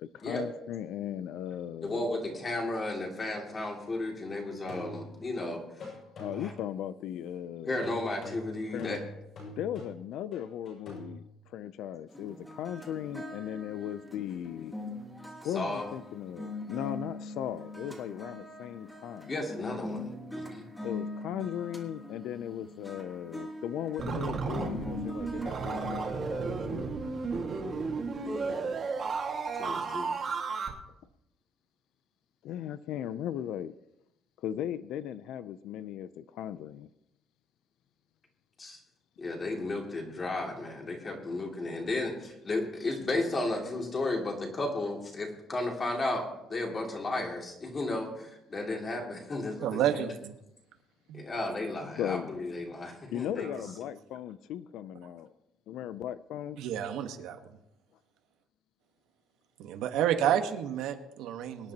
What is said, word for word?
The Conjuring and The uh one with the camera and the fan found footage, and they was um, you know, oh, you talking about the Paranormal uh Activity. Parent That there was another horror movie franchise. It was The Conjuring and then there was the what am I Saw. thinking of? No, not Saw. It was like around the same time. Yes, another one. It was Conjuring and then it was uh the one with Emma Stone. You know, shit like that. Yeah, I can't remember like because they, they didn't have as many as The Conjuring. Yeah, they milked it dry, man. They kept milking it, and then they, it's based on a true story. But the couple, if come to find out, they're a bunch of liars. You know that didn't happen. Allegedly. Yeah, they lie. I So believe they lie. you know they They got a Black Phone two coming out. Remember Black Phone? Yeah, I want to see that one. Yeah, but Eric, I actually met Lorraine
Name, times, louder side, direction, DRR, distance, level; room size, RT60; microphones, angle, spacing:
voice 1, 0.0-2.0 6.2-7.9 8.7-9.0 9.5-14.7 15.4-19.3 20.8-26.9 32.4-33.8 34.4-36.9 48.9-49.2 51.8-52.3 53.1-55.3 55.7-56.6, left 10 dB, 65° left, 14 dB, 0.4 m, -37 dB
voice 2, 1.8-5.6 6.4-6.5 7.7-9.0 15.5-15.9 19.3-20.6 28.3-28.8 29.6-30.1 38.6-38.8 39.2-46.2 46.5-50.0 51.1-53.5, left 2 dB, 25° left, 0 dB, 2.4 m, -34 dB
sound 1, 2.9-3.0 4.7-5.4 5.8-6.7 7.8-11.2, left 1 dB, 45° left, 6.5 m, -45 dB
sound 2, 12.1-26.0, left 2 dB, 5° left, 1.5 m, -42 dB
quick sort, 24.0-30.7, right 4 dB, 30° right, 1.8 m, -33 dB
voice 3, 49.6-50.3 51.1-51.2 56.6-57.4 59.6-61.7, right 10 dB, 75° right, 6 dB, 1.3 m, -30 dB
24.0 x 10.5 x 2.9 m, 0.86 s
cardioid pair, 170°, 0 cm